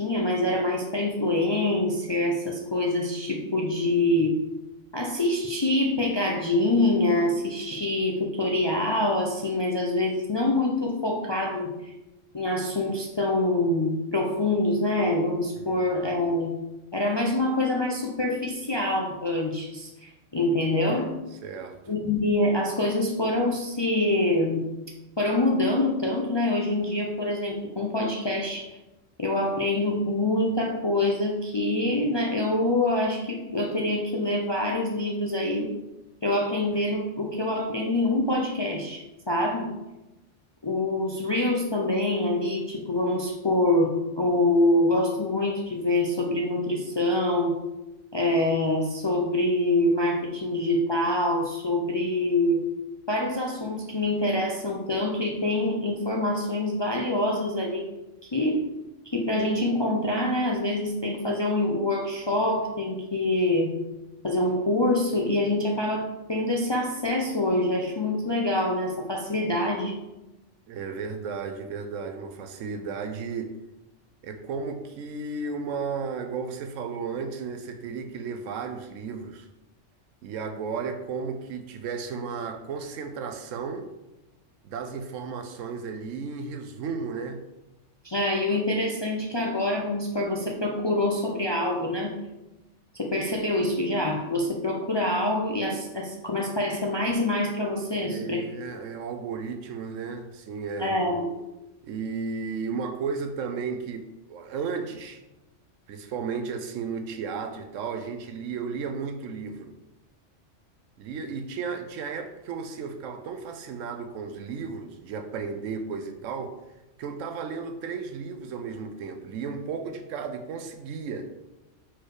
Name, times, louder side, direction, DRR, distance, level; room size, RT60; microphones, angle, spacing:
voice 1, 0.0-4.4 4.9-11.9 12.3-16.6 16.9-21.1 21.9-24.7 25.2-28.6 29.2-35.7 36.2-39.7 40.6-47.6 48.1-52.6 53.1-57.8 58.2-58.6 59.1-63.7 64.2-69.9 88.0-92.2 92.9-98.5 100.8-101.3, left 1 dB, 35° left, 0 dB, 0.4 m, -25 dB
voice 2, 21.4-21.8 70.7-73.5 74.2-79.5 80.2-83.9 84.6-87.4 98.0-100.9 101.8-105.2 105.9-109.7 111.0-116.6 117.0-121.3, right 5 dB, 85° right, 7 dB, 1.0 m, -34 dB
4.5 x 4.4 x 4.8 m, 0.98 s
omnidirectional pair, 1.3 m